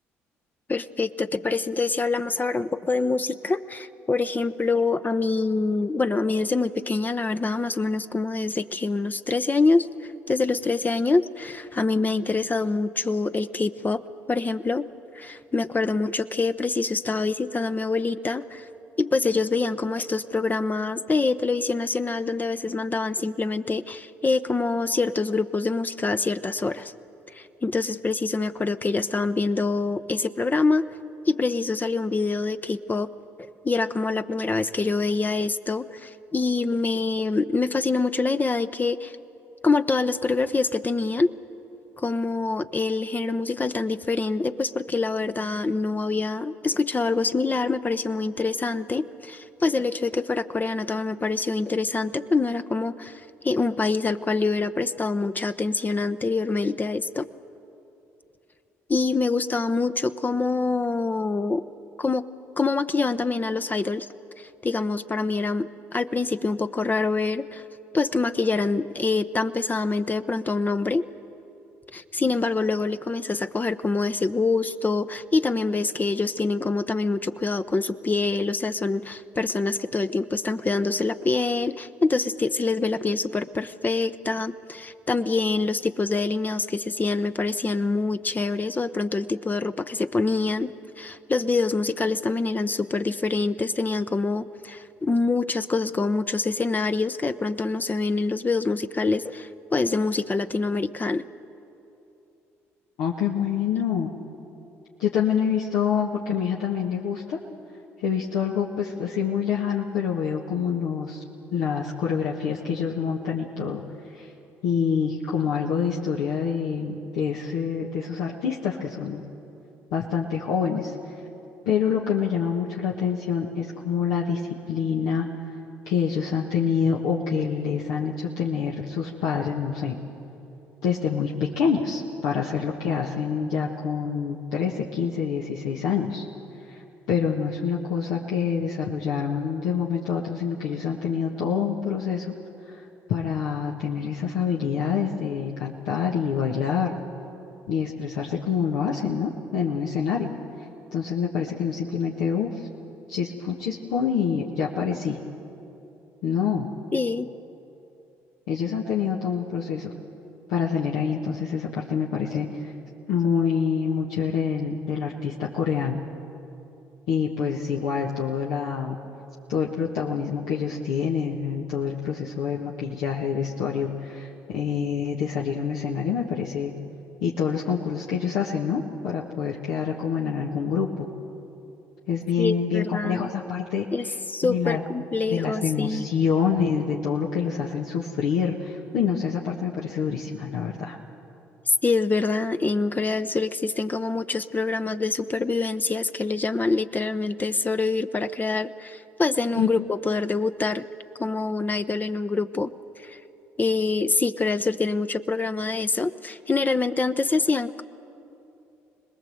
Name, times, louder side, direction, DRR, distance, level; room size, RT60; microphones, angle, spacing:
voice 1, 0.7-14.0 14.3-14.9 15.1-18.7 19.0-26.9 27.3-30.9 31.3-33.1 33.6-39.1 39.6-41.3 42.0-57.3 58.9-61.6 62.0-62.2 62.6-64.1 64.4-67.6 67.9-71.0 71.9-101.2 156.9-157.3 182.4-183.3 183.9-186.1 191.7-200.8 201.2-202.7 203.0-203.2 203.6-207.8, left 3 dB, 25° left, 10 dB, 0.8 m, -25 dB
voice 2, 103.0-104.1 105.0-107.4 108.0-111.2 111.5-113.8 114.1-114.3 114.6-119.2 119.9-120.9 121.6-125.3 125.8-130.0 130.8-136.2 136.7-142.3 142.7-147.0 147.7-150.3 150.9-152.7 153.1-155.2 156.2-156.7 158.5-159.9 160.5-162.7 163.1-166.0 167.1-169.0 169.5-176.7 177.2-181.1 182.1-183.8 184.4-184.8 185.3-191.0 199.5-199.7, left 7 dB, 75° left, -3 dB, 1.5 m, -26 dB
26.5 x 20.0 x 7.8 m, 2.9 s
hypercardioid pair, 55°, 7 cm